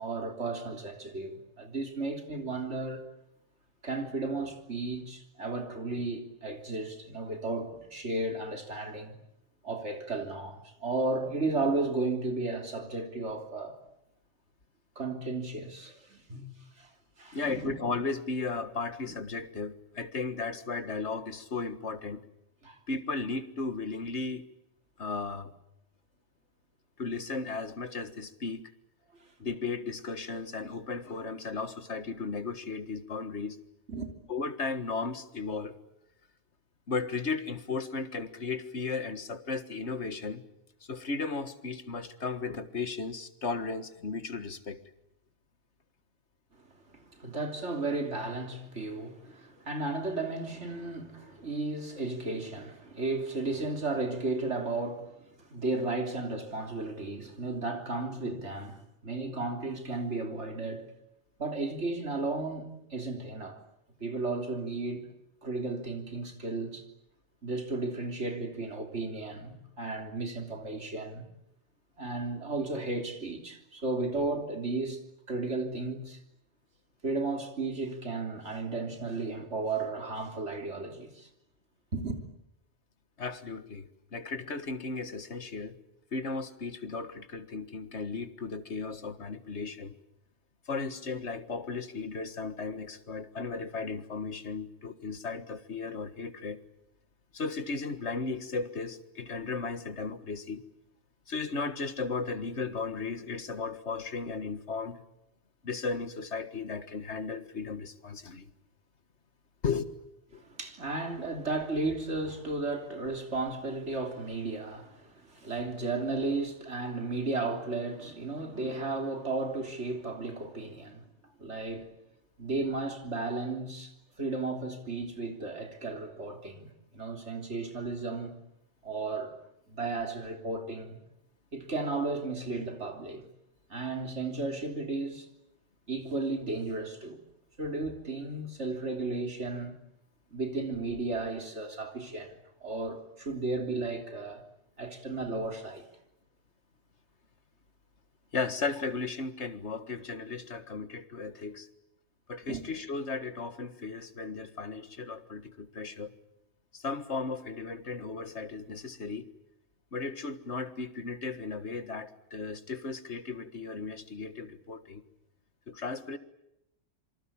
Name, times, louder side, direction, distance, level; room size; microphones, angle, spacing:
voice 1, 0.0-3.1 3.8-9.1 9.6-13.8 15.0-16.5 16.8-16.9 17.2-17.7 19.1-19.2 22.6-22.8 33.9-34.1 46.9-60.9 61.4-63.6 64.0-65.1 65.4-66.8 67.4-71.3 72.0-75.0 75.3-76.2 77.0-81.3 81.9-82.2 110.3-121.0 121.4-121.9 122.4-126.7 126.9-128.3 128.8-129.4 129.7-131.0 131.5-133.3 133.7-135.3 135.9-137.2 137.6-139.8 140.3-144.4 144.8-145.8 152.5-152.6, right 3 dB, 75° right, 3.7 m, -34 dB
voice 2, 17.3-22.2 22.9-24.5 25.0-25.5 27.0-28.7 29.4-33.6 34.3-35.8 36.9-40.4 40.9-44.8 83.2-85.8 86.1-89.9 90.7-96.6 97.3-100.6 101.3-105.0 105.6-108.5 109.6-109.9 110.3-110.4 148.3-151.7 152.3-156.1 156.7-159.3 159.9-165.0 165.7-166.2, left 4 dB, 75° left, 2.0 m, -35 dB
27.0 x 24.5 x 8.8 m
omnidirectional pair, 1.2 m